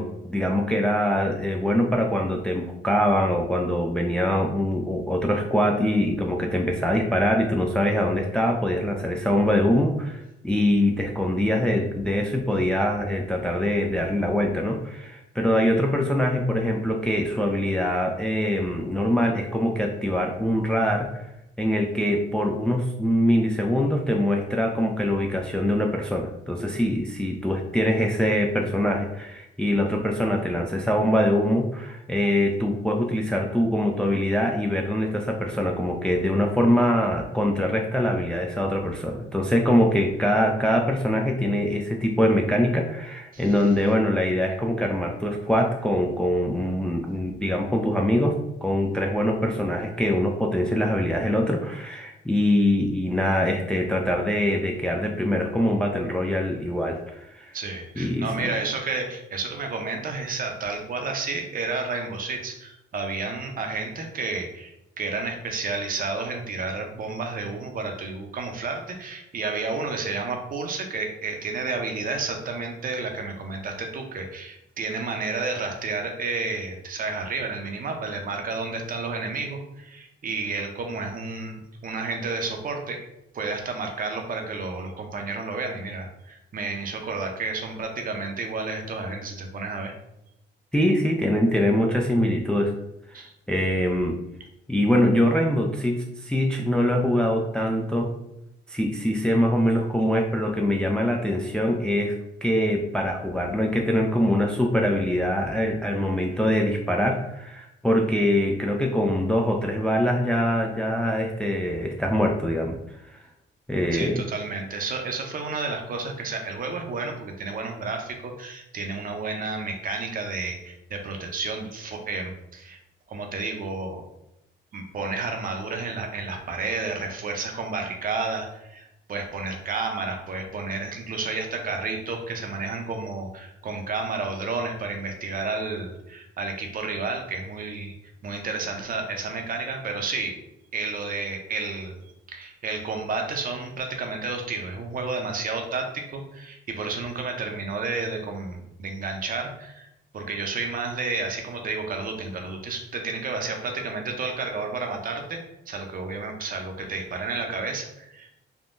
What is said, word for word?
digamos que era eh, bueno para cuando te emboscaban o cuando venía un, u- otro squad y, y como que te empezaba a disparar y tú no sabes a dónde estaba, podías lanzar esa bomba de humo y te escondías de, de eso y podías eh, tratar de, de darle la vuelta, ¿no? Pero hay otro personaje, por ejemplo, que su habilidad eh, normal es como que activar un radar en el que por unos milisegundos te muestra como que la ubicación de una persona. Entonces, si, si tú tienes ese personaje y la otra persona te lanza esa bomba de humo, eh, tú puedes utilizar tú como tu habilidad y ver dónde está esa persona, como que de una forma contrarresta la habilidad de esa otra persona. Entonces, como que cada, cada personaje tiene ese tipo de mecánica en donde, bueno, la idea es como que armar tu squad con, con un- digamos, con tus amigos, con tres buenos personajes que uno potencie las habilidades del otro y, y nada, este, tratar de, de quedar de primero, es como un Battle Royale igual. Sí. Y No, mira, sí. eso que, eso que me comentas, esa, tal cual así era Rainbow Six. Habían agentes que, que eran especializados en tirar bombas de humo para tu camuflarte, y había uno que se llama Pulse, que eh, tiene de habilidad exactamente la que me comentaste tú, que tiene manera de rastrear, eh, sabes, arriba en el minimapa, le marca dónde están los enemigos, y él, como es un, un agente de soporte, puede hasta marcarlos para que lo- los compañeros lo vean. Y mira, me hizo acordar que son prácticamente iguales estos agentes si te pones a ver. Sí, sí, tienen, tienen muchas similitudes. Em, y bueno, yo Rainbow Six Siege no lo he jugado tanto. Sí, sí sé más o menos cómo es, pero lo que me llama la atención es que para jugarlo hay que tener como una super habilidad al, al momento de disparar, porque creo que con dos o tres balas ya, ya este, estás muerto, digamos. Sí, Eh, totalmente. Eso, eso fue una de las cosas que, o sea, el juego es bueno porque tiene buenos gráficos, tiene una buena mecánica de, de protección. Fo- em, como te digo, pones armaduras en la- en las paredes, refuerzas con barricadas, puedes poner cámaras, puedes poner, incluso hay hasta carritos que se manejan como con cámara o drones para investigar al, al equipo rival, que es muy, muy interesante esa, esa mecánica. Pero sí, eh, lo de el, el combate son prácticamente dos tiros. Es un juego demasiado táctico, y por eso nunca me terminó de, de con- de enganchar, porque yo soy más de, así como te digo, Call of Duty. En Call of Duty te tienen que vaciar prácticamente todo el cargador para matarte, salvo que obviamente, salvo que te disparen en la cabeza.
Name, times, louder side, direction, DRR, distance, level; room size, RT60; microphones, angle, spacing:
voice 1, 0.0-21.2 21.6-57.6 58.0-58.6 90.7-92.7 93.1-94.2 94.7-98.1 98.7-112.8 113.1-113.2 113.7-114.2, left 1 dB, 5° left, 1 dB, 0.3 m, -23 dB
voice 2, 57.5-83.0 83.3-89.9 93.1-93.3 113.9-122.8 123.1-124.0 124.7-137.9 138.2-140.4 140.7-149.9 150.1-155.4 155.7-158.3, right 3 dB, 45° right, 3 dB, 0.6 m, -31 dB
3.5 x 2.2 x 2.5 m, 0.85 s
cardioid pair, 90°, 20 cm